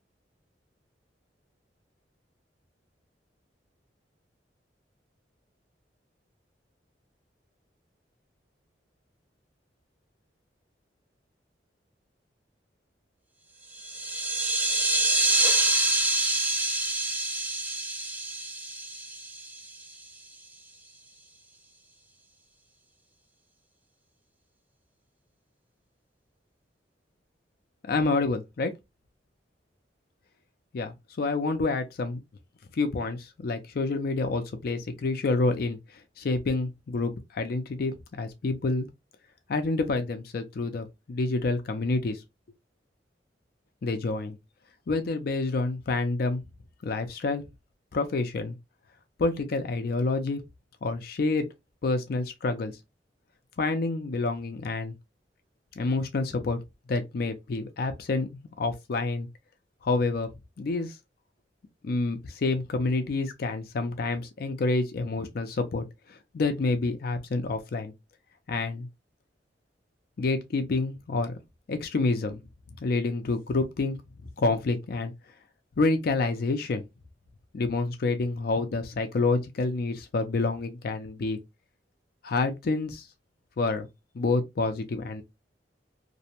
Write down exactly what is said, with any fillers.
I'm audible, right? Yeah. So I want to add some few points. Like social media also plays a crucial role in shaping group identity as people identify themselves through the digital communities they join, whether based on fandom, lifestyle, profession, political ideology, or shared personal struggles. Finding belonging and emotional support that may be absent offline. However, these mm, same communities can sometimes encourage emotional support that may be absent offline, and gatekeeping or extremism, leading to groupthink, conflict, and radicalization, demonstrating how the psychological needs for belonging can be heightened for both positive and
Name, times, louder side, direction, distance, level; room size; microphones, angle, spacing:
sound 1, 13.7-19.8, right 2 dB, 10° right, 0.3 m, -26 dB
voice 1, 27.9-28.7 30.7-32.2 32.7-38.9 39.5-42.2 43.8-44.4 44.9-46.4 46.8-47.4 47.9-48.6 49.2-50.4 50.8-51.5 51.8-52.7 53.6-54.9 55.8-56.6 56.9-59.3 59.8-60.3 60.6-61.0 61.8-67.9 68.5-68.9 70.2-71.3 71.7-72.4 72.8-74.0 74.4-75.1 75.8-76.8 77.5-81.4 82.2-83.1 83.6-83.9 84.1-85.2, left 3 dB, 55° left, 0.4 m, -28 dB
2.6 x 2.1 x 2.8 m
head